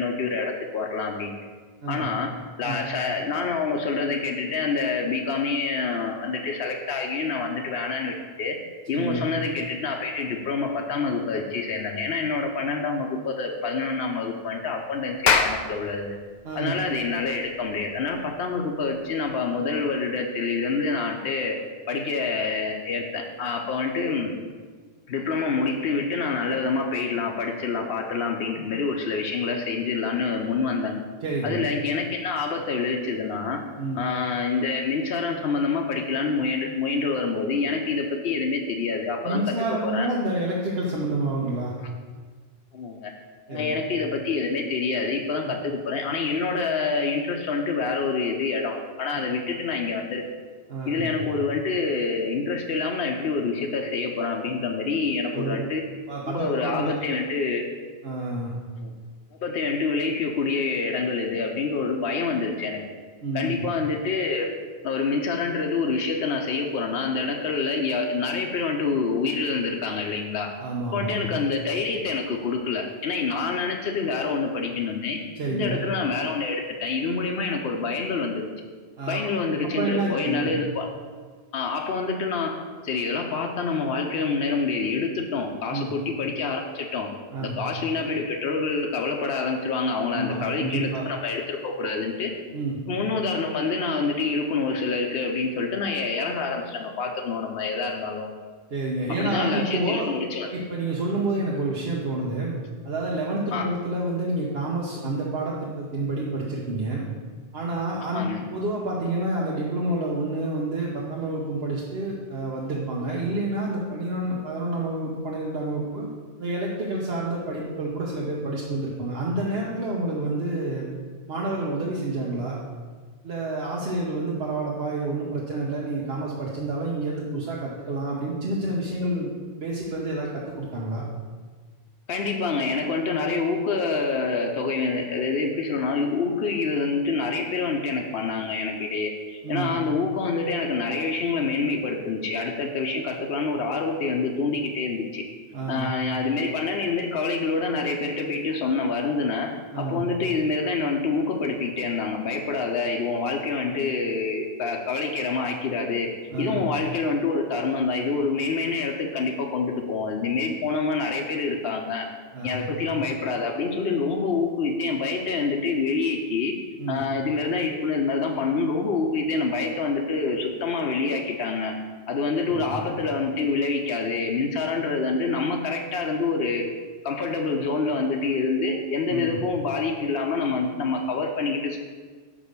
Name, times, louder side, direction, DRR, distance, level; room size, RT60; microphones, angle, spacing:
voice 1, 0.0-1.3 1.9-2.3 2.6-8.6 8.9-16.2 16.6-21.6 21.9-24.3 25.1-31.0 31.4-33.6 34.0-39.5 39.8-40.1 42.7-43.1 43.5-50.2 50.9-55.8 56.3-57.7 58.8-58.9 59.4-62.8 63.3-64.5 64.8-70.5 70.9-75.2 75.5-78.5 79.1-80.9 81.5-82.5 82.8-87.1 87.4-92.3 92.9-98.3 99.2-100.5 103.5-103.7 108.1-108.4 132.1-145.3 145.7-162.1 162.4-166.5 166.9-171.7 172.1-176.7 177.0-181.8, left 4 dB, 75° left, 2 dB, 0.9 m, -27 dB
voice 2, 8.9-9.2 16.4-16.8 31.2-31.6 33.8-34.0 39.2-41.7 43.5-43.7 45.4-45.5 50.7-51.1 55.3-55.6 56.1-56.9 58.0-58.5 63.2-63.6 70.6-71.4 75.4-75.8 79.0-79.2 79.6-80.5 85.7-85.9 87.3-87.6 90.1-91.0 92.5-92.8 98.7-100.1 100.5-102.5 102.8-107.0 107.5-116.1 116.4-120.8 121.3-122.6 123.2-129.3 129.6-131.0 139.4-139.8 145.5-145.9 149.7-150.0 156.3-156.6 162.3-162.7 166.8-167.0 172.5-172.8 179.1-179.4, right 2 dB, 75° right, -4 dB, 1.1 m, -28 dB
Clapping, 15.0-19.9, left 5 dB, 55° left, 0.6 m, -28 dB
5.5 x 5.0 x 6.5 m, 1.5 s
omnidirectional pair, 1.0 m